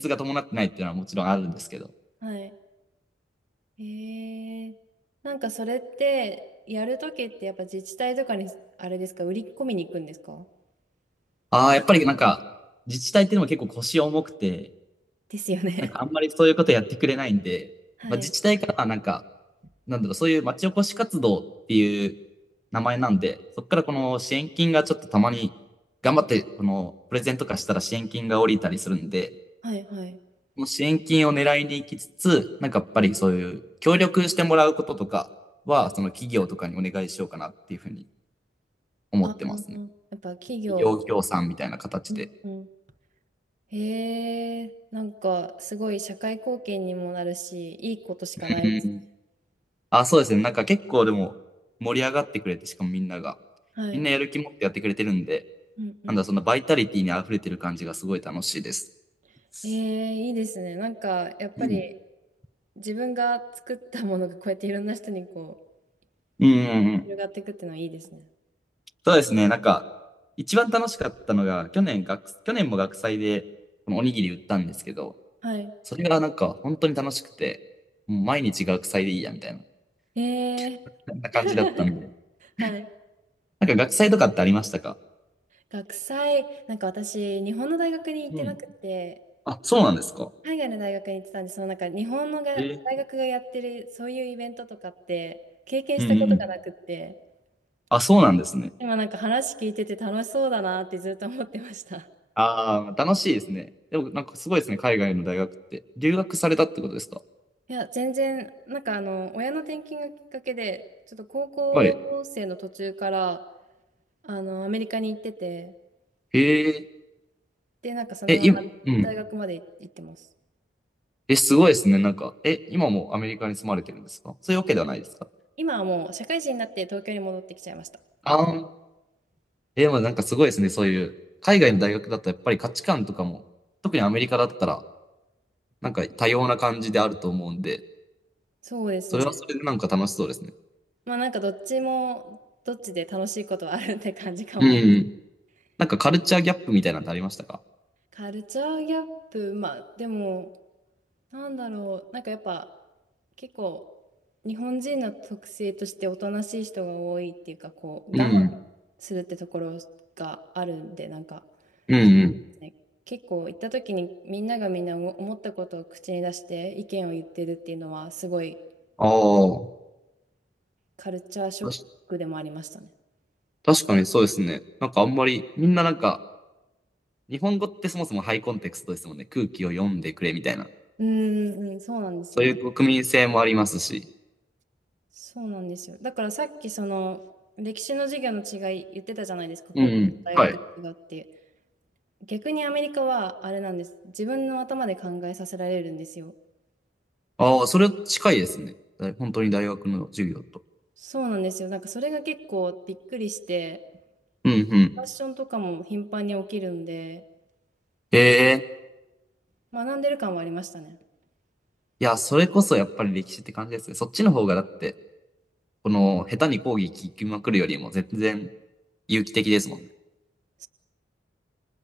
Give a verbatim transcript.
が伴ってないっていうのはもちろんあるんですけど。はい。へえ。なんかそれってやるときってやっぱ自治体とかにあれですか、売り込みに行くんですか？ああ、やっぱりなんか自治体っていうのも結構腰重くて、ですよなんね。かあんまりそういうことやってくれないんで、まあ、自はい。治体からはなんか、なんだろう、そういう町おこし活動っていう名前なんで、そこからこの支援金がちょっとたまに頑張ってこのプレゼント化したら支援金が降りたりするんで、はいはい。この支援金を狙いに行きつつ、なんかやっぱりそういう協力してもらうこととかは、その企業とかにお願いしようかなっていうふうに思ってますね。やっぱ企業。企業協賛みたいな形で。うんうん、へえ、なんかすごい社会貢献にもなるし、いいことしかないですね。あ、そうですね。なんか結構でも盛り上がってくれて、しかもみんなが、はい、みんなやる気持ってやってくれてるんで、うんうん、なんだそのバイタリティに溢れてる感じがすごい楽しいです。えー、いいですね。なんかやっぱり、うん、自分が作ったものがこうやっていろんな人にこう、うんうんうん、広がっていくっていうのはいいですね。そうですね。なんか一番楽しかったのが去年学去年も学祭でこのおにぎり売ったんですけど、はい、それがなんか本当に楽しくて、もう毎日学祭でいいやみたいな。えー、そんな感じだったんで。はい。なんか学祭とかってありましたか？学祭、なんか私日本の大学に行ってなくて、うん、あ、そうなんですか。海外の大学に行ってたんで、そのなんか日本のが、えー、大学がやってるそういうイベントとかって経験したことがなくて、うん、あ、そうなんですね。今なんか話聞いてて楽しそうだなってずっと思ってました。ああ、楽しいですね。でもなんかすごいですね、海外の大学って。留学されたってことですか？いや、全然、なんかあの親の転勤がきっかけで、ちょっと高校生の途中から、はい、あのアメリカに行ってて、へえ。で、なんかその大学まで行ってます。え、すごいですね。なんか、え、今もアメリカに住まれてるんですか？そういうわけではないですか？今はもう社会人になって東京に戻ってきちゃいました。ああ。え、でもなんかすごいですね。そういう海外の大学だとやっぱり価値観とかも、特にアメリカだったら、なんか多様な感じであると思うんで、そうですね。それはそれでなんか楽しそうですね。まあなんかどっちもどっちで楽しいことはあるって感じかも。うん。なんかカルチャーギャップみたいなのってありましたか？カルチャーギャップ、まあでもなんだろう、なんかやっぱ結構日本人の特性としておとなしい人が多いっていうか、こう我慢するってところがあるんで、なんか、うんうん、ね、結構行った時にみんながみんな思ったことを口に出して意見を言ってるっていうのはすごいカルチャーショックでもありましたね。確かにそうですね。なんかあんまりみんななんか日本語ってそもそもハイコンテクストですもんね。空気を読んでくれみたいな。うんうん、そうなんですよ。そういう国民性もありますし。そうなんですよ。だからさっきその歴史の授業の違い言ってたじゃないですか。うん、大学と違って、はい、逆にアメリカはあれなんです。自分の頭で考えさせられるんですよ。ああ、それ近いですね。本当に大学の授業と。そうなんですよ。なんかそれが結構びっくりして、うんうん、ファッションとかも頻繁に起きるんで、へえー、学んでる感はありましたね。いや、それこそやっぱり歴史って感じですね。そっちの方がだってこの下手に講義聞きまくるよりも全然有機的ですもんね。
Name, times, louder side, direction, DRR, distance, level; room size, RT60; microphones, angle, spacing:
voice 1, 0.0-1.9 11.5-12.4 12.9-14.7 15.9-17.7 18.1-19.2 19.9-21.4 21.7-22.1 22.7-23.4 23.7-25.5 26.0-29.3 30.6-31.8 32.2-35.3 35.7-38.0 39.1-39.8 40.8-42.3 48.4-49.0 49.9-51.3 51.8-53.3 53.9-55.4 56.1-58.8 61.6-61.8 66.4-67.0 69.1-69.8 70.5-72.2 72.5-73.4 73.9-75.1 76.0-77.6 78.1-79.6 81.1-82.0 82.6-82.7 83.6-84.9 88.3-88.6 89.5-90.3 92.6-92.7 96.0-96.4 97.9-98.7 102.4-107.0 111.7-111.9 116.3-116.8 118.3-119.1 121.3-125.0 128.3-128.7 129.8-131.1 131.4-133.4 133.8-134.8 135.8-137.8 139.1-140.3 144.6-145.1 145.8-147.6 158.1-158.5 161.9-162.4 169.0-169.7 171.6-171.8 173.7-176.2 177.3-180.7 182.4-184.1 189.7-190.6 197.4-198.7 199.0-200.4 204.4-204.9 208.1-208.6 212.0-214.9 215.8-218.5 219.1-219.9, equal, ahead, 11 dB, 1.1 m, -22 dB
voice 2, 3.8-4.7 5.2-6.4 6.7-8.5 8.8-10.4 15.3-15.9 18.0-18.3 29.6-30.2 39.2-41.0 42.1-42.7 43.7-48.7 53.7-54.1 55.8-56.2 59.6-61.9 62.8-63.4 63.7-65.5 67.1-68.3 75.4-75.7 80.2-80.8 81.3-81.8 82.4-82.9 85.7-89.1 90.4-95.4 95.7-96.6 96.9-97.1 98.8-102.1 107.7-110.8 111.1-113.4 114.2-115.7 117.8-118.5 119.0-120.2 125.6-127.9 138.6-139.4 141.1-142.4 142.7-144.8 148.1-150.5 151.3-152.6 153.4-153.8 154.4-158.4 159.0-159.8 160.2-161.4 163.1-168.5 171.0-171.7 172.1-172.9 181.0-182.6 185.2-187.2 187.6-189.9 190.3-190.5 190.8-191.2 192.3-193.9 194.1-196.3 201.0-203.8 205.0-207.2 209.7-211.0, right 3 dB, 45° right, 9 dB, 1.6 m, -30 dB
29.5 x 27.5 x 7.1 m, 1.0 s
head